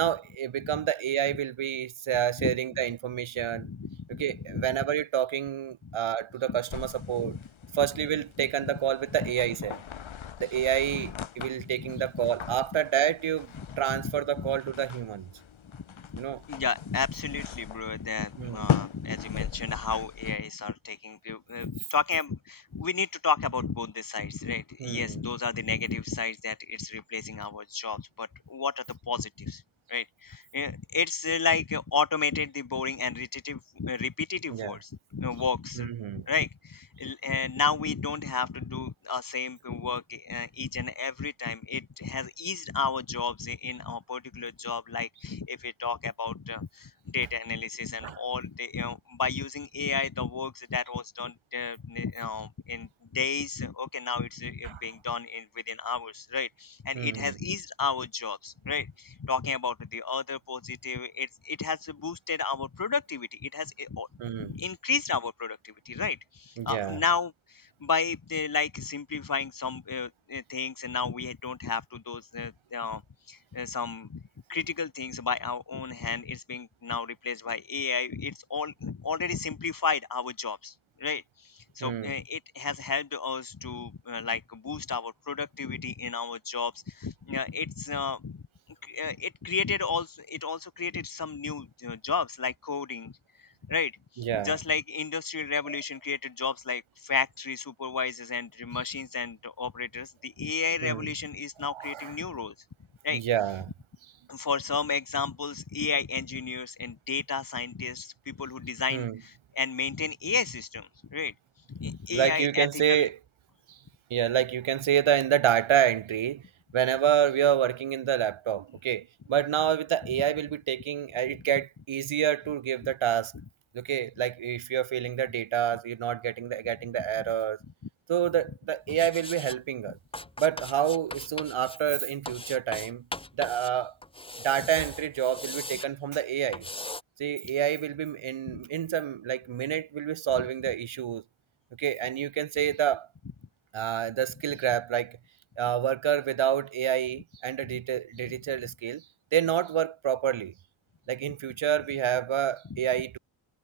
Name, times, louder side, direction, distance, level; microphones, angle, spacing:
voice 1, 0.0-3.7 4.2-7.4 7.7-9.8 10.4-11.1 11.4-15.3 16.2-16.4 18.4-18.7 24.8-25.2 34.5-34.8 35.8-36.3 48.0-48.2 54.6-54.8 56.9-57.3 64.2-64.5 66.6-67.0 81.8-82.1 94.2-94.6 100.8-101.1 101.7-102.1 103.1-103.7 108.9-109.2 112.1-113.1 114.1-116.4 116.7-123.3 123.7-127.6 128.1-130.0 130.4-133.0 133.4-133.9 134.4-136.7 137.2-141.2 141.8-143.1 143.7-145.2 145.6-149.0 149.3-150.5 151.1-153.2, right 10 dB, 75° right, 1.7 m, -28 dB
voice 2, 3.5-4.7 5.8-6.0 6.5-6.6 7.2-7.4 9.2-9.3 11.0-11.1 11.8-12.3 13.7-14.1 14.4-14.5 16.1-16.2 16.5-29.6 29.9-64.1 64.3-73.0 73.3-74.2 74.5-80.7 81.0-88.4 88.8-93.1 93.7-102.5 103.0-103.2 104.3-111.3 111.7-113.1 127.2-127.3 138.5-138.6 152.7-152.8, left 5 dB, 40° left, 4.7 m, -32 dB
sound 1, 6.7-20.4, left 8 dB, 70° left, 4.2 m, -38 dB
sound 2, 128.9-129.6 130.1-131.8 132.3-133.7 134.0-135.9 136.5-137.0, left 2 dB, 10° left, 2.4 m, -39 dB
wide cardioid pair, 120°, 48 cm